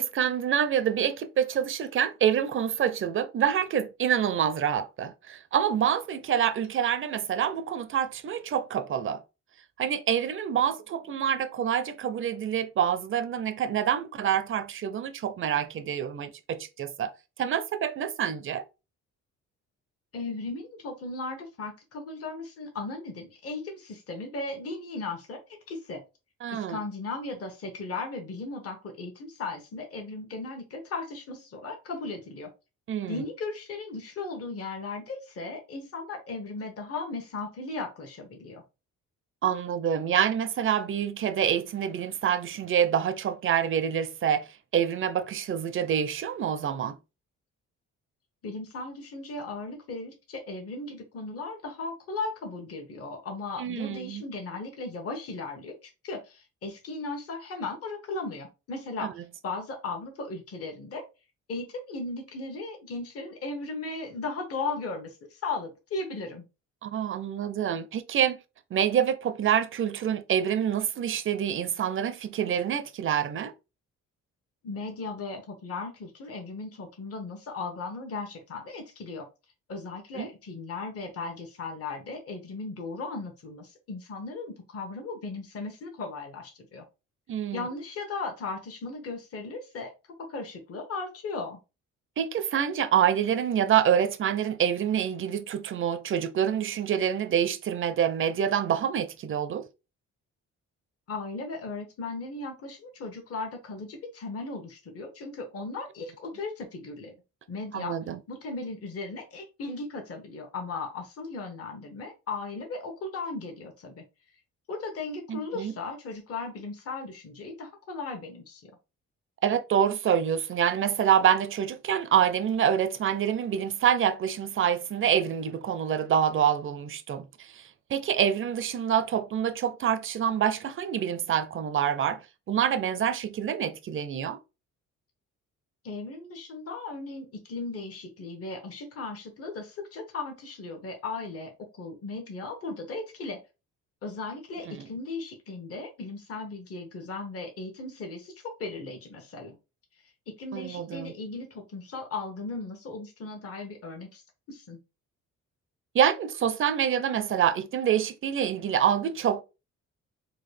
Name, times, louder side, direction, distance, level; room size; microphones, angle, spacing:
voice 1, 0.0-9.2 9.8-17.1 17.4-18.6 26.4-26.8 32.9-33.2 39.4-44.5 44.7-47.0 53.6-54.2 59.0-59.1 66.8-68.4 68.7-73.5 80.2-80.3 87.3-87.7 92.2-99.6 107.7-108.2 115.3-115.7 119.4-132.2 132.5-134.4 144.7-144.9 150.5-151.1 155.9-159.4, right 9 dB, 45° right, 0.5 m, -26 dB
voice 2, 20.1-25.4 25.7-26.0 26.5-32.5 33.1-38.6 48.4-59.1 59.4-61.0 61.5-66.4 74.6-79.3 79.7-86.8 87.5-89.9 90.2-91.6 101.1-107.1 107.5-107.9 108.3-114.0 114.7-118.7 135.8-143.4 144.0-149.6 150.3-154.2 154.5-154.8, left 3 dB, 50° left, 1.2 m, -37 dB
3.9 x 2.3 x 3.3 m
cardioid pair, 90°, 30 cm